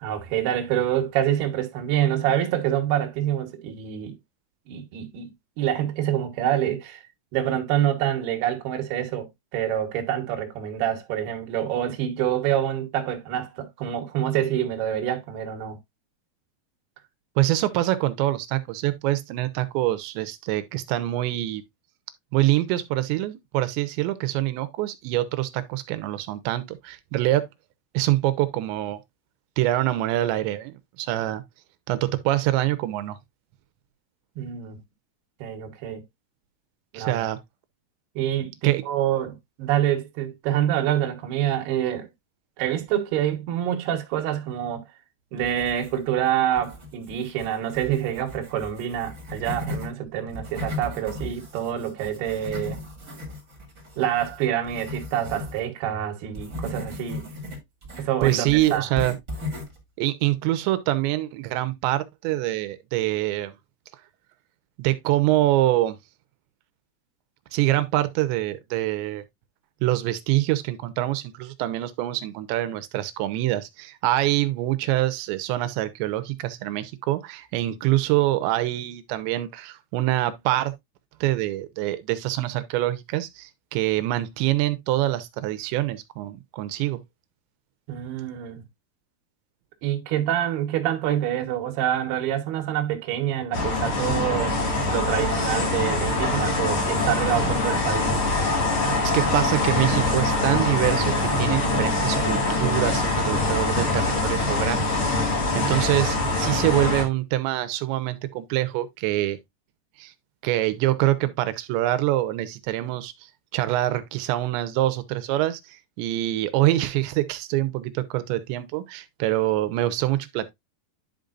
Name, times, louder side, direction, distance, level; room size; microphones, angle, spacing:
voice 1, 0.0-4.1 4.7-5.3 5.6-7.0 7.3-15.8 34.4-34.8 35.4-36.0 36.9-37.3 38.2-42.1 42.6-44.9 45.3-52.8 54.0-57.2 58.0-58.9 87.9-88.6 89.8-94.6 94.9-98.1, right 11 dB, 70° right, 3.1 m, -26 dB
voice 2, 17.4-21.6 22.3-27.5 27.9-29.0 29.6-31.4 31.9-33.2 36.9-37.4 38.6-38.8 58.2-59.1 60.0-63.5 64.8-66.0 67.5-69.2 69.8-80.7 81.2-87.0 99.0-104.9 105.2-105.3 105.5-109.4 110.0-110.1 110.4-113.1 113.5-120.5, right 15 dB, 90° right, 3.1 m, -25 dB
sound 1, 45.4-46.2 46.5-49.9 50.3-55.6 56.3-59.8, left 2 dB, 25° right, 1.9 m, -36 dB
sound 2, 93.5-107.0, left 2 dB, 40° left, 2.1 m, -24 dB
11.0 x 5.3 x 2.5 m
omnidirectional pair, 5.0 m